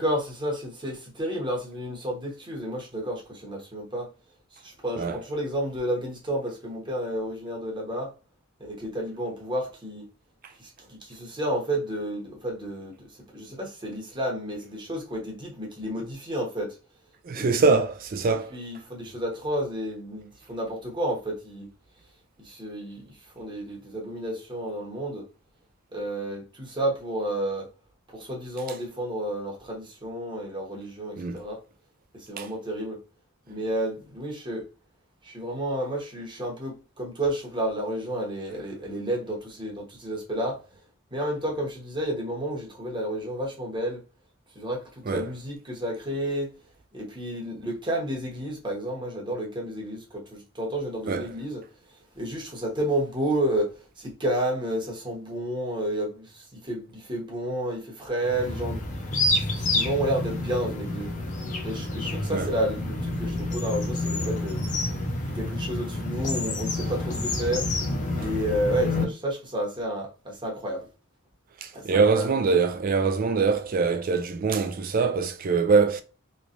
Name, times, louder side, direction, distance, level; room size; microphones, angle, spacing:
voice 1, 0.0-4.1 4.5-8.1 8.6-10.0 10.6-16.7 17.3-17.7 18.5-21.7 22.4-23.1 23.3-25.3 25.9-27.7 28.1-31.6 32.1-33.0 33.5-34.6 35.2-40.6 41.1-44.0 44.5-46.5 46.9-51.6 52.1-58.8 59.3-61.1 61.6-64.6 65.3-67.7 68.2-70.9 71.7-72.3, right 1 dB, 20° right, 1.1 m, -31 dB
voice 2, 17.3-18.5 31.2-31.4 32.4-32.5 45.1-45.2 51.1-51.2 62.3-62.5 71.6-76.0, right 4 dB, 40° right, 0.4 m, -23 dB
sound 1, 58.2-69.0, left 2 dB, 35° left, 0.6 m, -29 dB
3.2 x 3.2 x 2.6 m
head